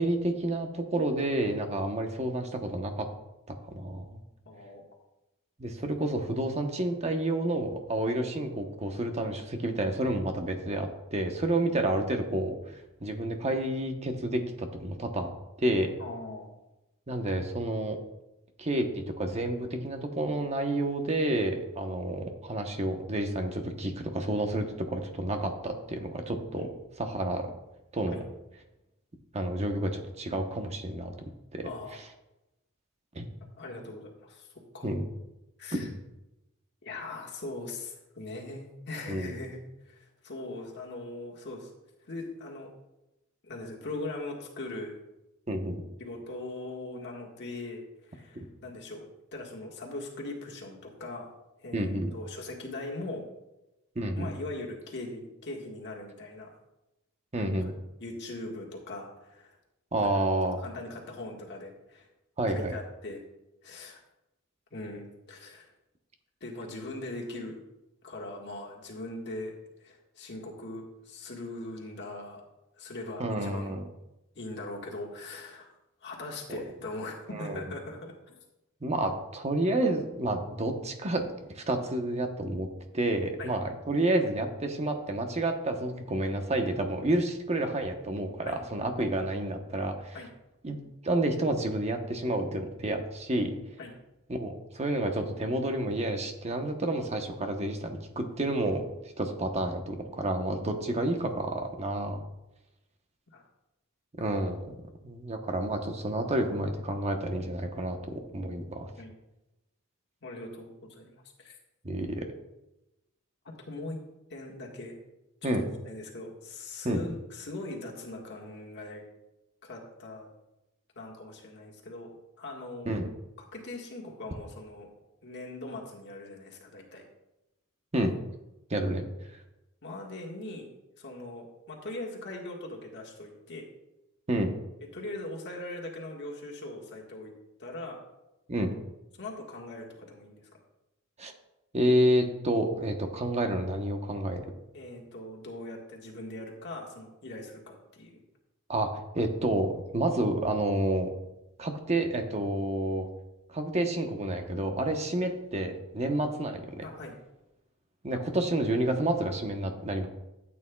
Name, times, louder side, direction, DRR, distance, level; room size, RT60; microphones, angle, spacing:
voice 1, 0.0-3.1 3.5-4.2 5.6-12.6 13.0-15.3 15.6-15.9 17.1-18.0 18.6-26.7 27.0-27.5 27.9-28.2 29.3-31.1 31.5-31.7 33.1-33.3 34.8-35.1 35.9-36.0 39.1-39.4 45.5-45.8 48.4-48.5 51.7-52.1 54.0-54.3 57.3-57.7 59.9-60.6 62.4-62.8 73.2-73.8 76.5-76.6 77.3-77.6 78.8-81.3 81.6-82.7 82.9-90.2 90.6-90.8 91.0-93.5 94.3-98.8 99.2-102.2 104.2-104.7 105.0-108.9 111.8-112.3 115.4-115.7 116.8-117.0 122.8-123.1 127.9-128.1 128.7-129.0 134.3-134.5 138.5-138.7 141.2-141.3 141.7-144.4 148.7-148.9 149.1-151.1 151.6-153.1 153.5-156.9 158.0-160.1, right 1 dB, 30° right, 5 dB, 0.9 m, -29 dB
voice 2, 4.4-4.8 11.6-11.7 16.0-16.5 26.6-26.7 28.1-28.2 31.6-32.0 33.6-34.5 34.7-34.9 35.6-35.9 36.8-41.7 42.0-42.7 43.4-45.0 46.0-51.3 51.6-53.3 54.2-56.5 57.6-57.7 58.0-59.6 60.0-60.2 60.6-62.1 62.5-63.2 63.6-64.0 64.7-65.7 66.4-67.6 68.0-69.5 69.8-72.4 72.8-73.7 74.3-75.7 76.0-78.3 83.4-83.5 88.4-88.6 90.1-90.3 93.8-93.9 100.9-101.0 103.3-103.4 109.0-109.1 110.2-111.1 111.4-111.6 113.6-114.0 114.3-115.0 115.8-119.0 119.6-120.3 120.9-123.0 123.4-124.9 125.2-127.1 129.8-130.7 131.0-133.6 134.9-137.3 137.6-138.0 139.2-140.5 144.7-148.2 155.1-155.2 156.8-157.2, left 2 dB, 55° left, -1 dB, 1.6 m, -40 dB
13.5 x 8.6 x 2.3 m, 0.95 s
head